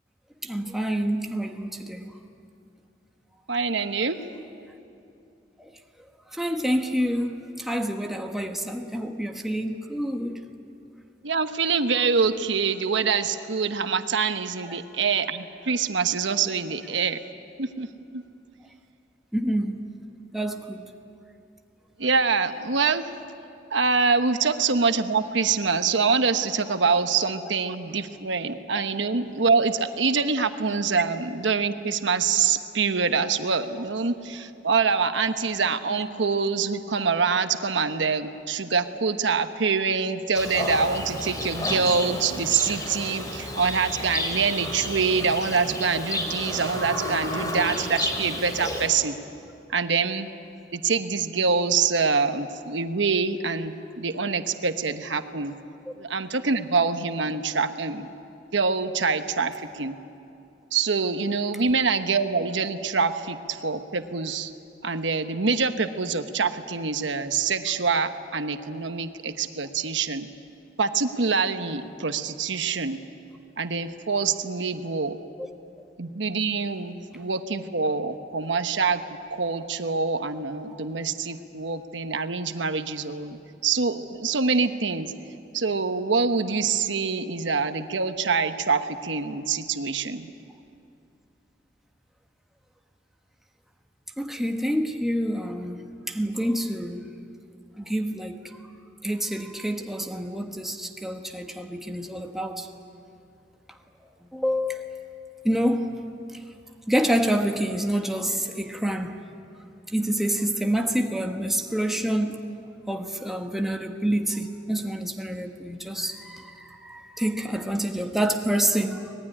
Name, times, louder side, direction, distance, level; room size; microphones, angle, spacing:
voice 1, 0.4-2.1 5.6-5.7 6.3-10.5 14.7-14.8 19.3-19.8 20.3-20.9 27.4-27.5 55.9-56.0 75.4-75.5 80.7-80.9 94.2-97.1 97.8-98.5 99.0-102.7 104.3-105.2 105.4-106.4 106.9-109.2 109.9-112.5 112.9-119.1, equal, ahead, 1.2 m, -27 dB
voice 2, 3.5-4.2 11.2-17.2 17.6-18.2 22.0-23.1 23.7-49.2 49.7-50.3 50.7-55.5 56.0-58.1 58.5-60.0 60.7-64.5 64.8-70.3 70.8-73.0 73.6-75.2 76.0-79.0 79.3-83.4 83.6-85.1 85.5-90.3, right 5 dB, 80° right, 1.1 m, -25 dB
Livestock farm animals working animals, 40.3-48.9, left 1 dB, 20° left, 3.4 m, -31 dB
25.0 x 19.5 x 9.9 m
head